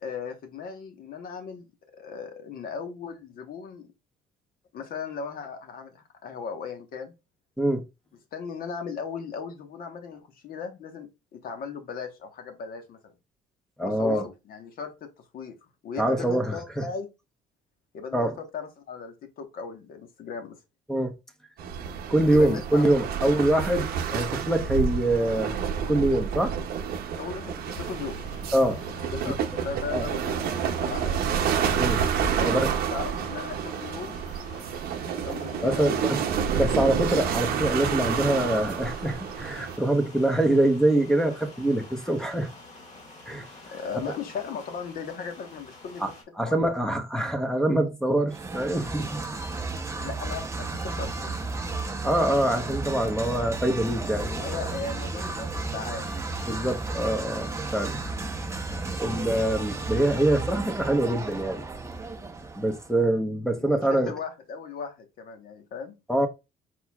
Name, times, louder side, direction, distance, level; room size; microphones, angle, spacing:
voice 1, 0.0-1.7 1.9-3.9 4.7-7.1 8.3-13.0 13.8-15.1 15.3-15.5 15.8-17.1 17.9-20.6 22.3-22.8 27.2-28.2 29.1-29.4 29.6-31.2 32.2-32.5 32.9-34.2 35.2-36.8 43.7-46.1 46.5-46.6 50.0-51.4 54.3-56.5 63.6-65.9, left 5 dB, 60° left, 1.1 m, -37 dB
voice 2, 13.8-14.2 16.0-16.8 18.1-18.4 20.9-21.1 22.1-25.6 25.9-26.5 28.5-28.8 29.9-30.1 31.8-32.0 32.4-32.7 35.6-36.2 36.5-42.5 43.3-43.5 46.0-46.1 46.4-49.2 52.0-54.6 56.4-58.0 59.0-61.7 62.6-64.1 66.1-66.3, right 1 dB, 5° left, 0.9 m, -24 dB
sound 1, 21.6-39.8, right 8 dB, 65° right, 0.7 m, -29 dB
sound 2, 27.6-46.2, left 2 dB, 45° left, 2.0 m, -46 dB
sound 3, 48.3-63.0, right 3 dB, 15° right, 0.6 m, -33 dB
4.4 x 4.3 x 2.3 m
cardioid pair, 110°, 17 cm